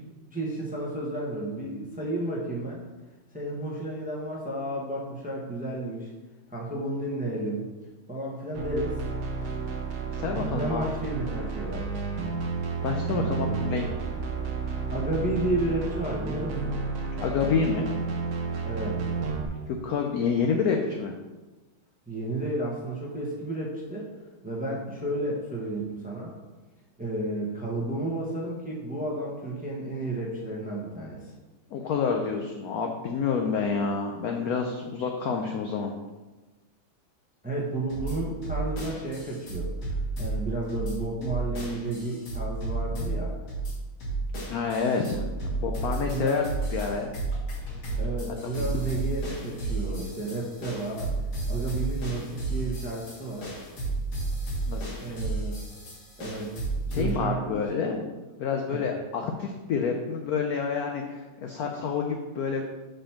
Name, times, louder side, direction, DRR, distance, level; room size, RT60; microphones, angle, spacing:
voice 1, 0.3-2.8 3.3-6.1 6.5-7.6 8.1-8.9 9.4-9.5 10.5-11.8 13.1-13.8 14.9-16.8 18.6-19.1 22.1-24.1 24.4-26.3 27.0-31.2 37.4-39.7 40.2-43.3 45.1-45.4 46.1-46.5 48.0-51.1 51.5-53.5 55.0-55.6 56.2-56.5 57.0-57.9 58.7-58.8, right 2 dB, 5° right, -4 dB, 0.8 m, -32 dB
sound 1, 8.5-19.5, right 4 dB, 60° right, 1.3 m, -31 dB
voice 2, 10.1-10.9 12.8-13.9 17.2-17.9 19.8-21.1 31.7-35.9 44.5-46.4 46.7-47.1 48.6-48.7 54.7-55.2 56.9-58.0 58.4-62.6, left 5 dB, 75° left, 3 dB, 0.8 m, -28 dB
sound 2, 37.9-57.1, right 3 dB, 90° left, 2.7 m, -32 dB
5.1 x 4.5 x 5.7 m, 1.2 s
omnidirectional pair, 2.2 m